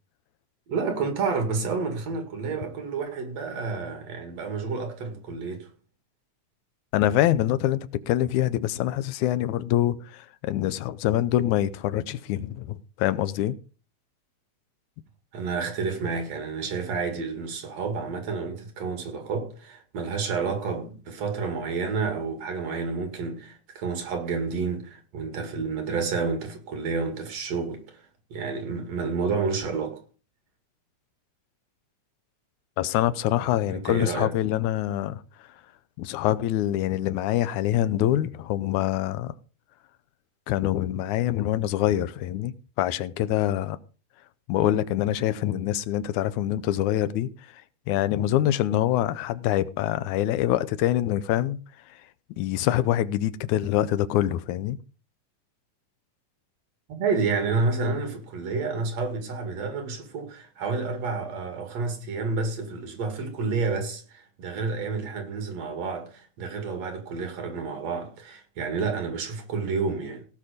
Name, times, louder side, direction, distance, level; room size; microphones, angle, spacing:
voice 1, 0.7-5.7 15.3-28.0 28.3-30.0 33.7-34.3 56.9-70.2, right 4 dB, 60° right, 3.2 m, -30 dB
voice 2, 6.9-13.6 32.8-35.2 36.0-39.3 40.5-43.8 44.5-47.3 47.9-51.6 52.3-54.8, left 13 dB, 90° left, 2.2 m, -25 dB
17.5 x 6.1 x 5.1 m
omnidirectional pair, 3.3 m